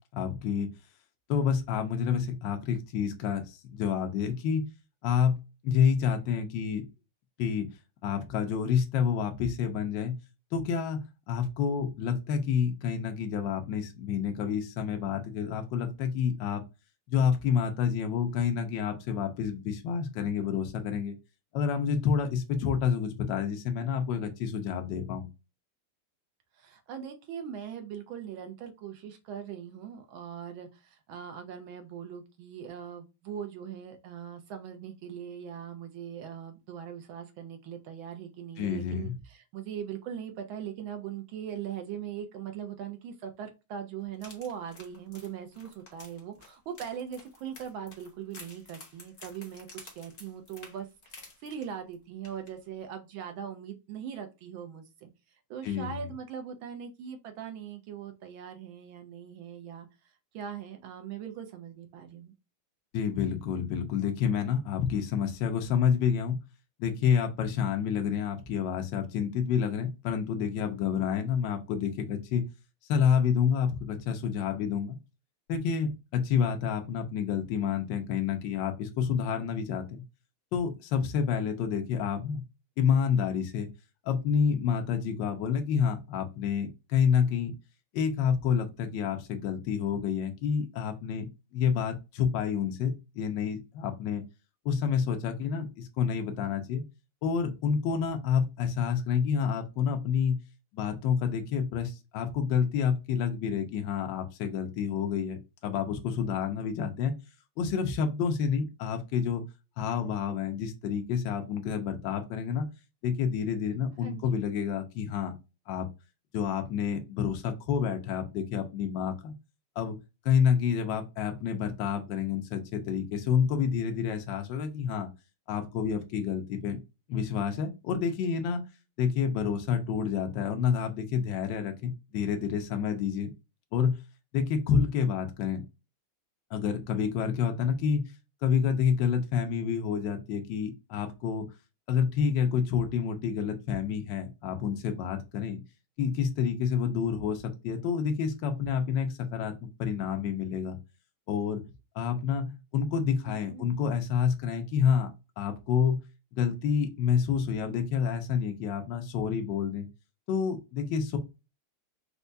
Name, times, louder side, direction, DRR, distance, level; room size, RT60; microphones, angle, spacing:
voice 1, 0.1-0.7 1.3-4.6 5.0-5.3 5.6-6.9 7.4-7.7 8.0-10.1 10.5-11.0 11.3-16.6 17.1-21.1 21.5-25.3 38.6-39.1 55.6-56.1 62.9-66.4 66.8-72.4 72.9-75.0 75.5-80.0 80.5-82.4 82.8-83.7 84.1-87.5 87.9-91.3 91.5-94.2 94.6-96.8 97.2-100.4 100.7-107.1 107.6-109.4 109.8-112.6 113.0-115.4 115.7-115.9 116.3-119.3 119.8-120.0 120.2-125.1 125.5-126.8 127.1-128.6 129.0-133.3 133.7-133.9 134.3-135.6 136.5-138.0 138.4-141.5 141.9-145.6 146.0-150.8 151.3-151.6 151.9-152.5 152.7-155.1 155.4-156.0 156.3-159.9 160.3-161.2, left 7 dB, 75° left, 5 dB, 1.1 m, -28 dB
voice 2, 26.5-49.7 50.0-55.1 55.5-62.3 114.0-114.4 153.3-153.7, right 8 dB, 75° right, 6 dB, 1.3 m, -40 dB
sound 1, 44.1-51.9 52.2-52.5 52.8-52.9, left 3 dB, 45° left, 0.7 m, -51 dB
4.4 x 2.1 x 2.5 m, 0.26 s
omnidirectional pair, 2.4 m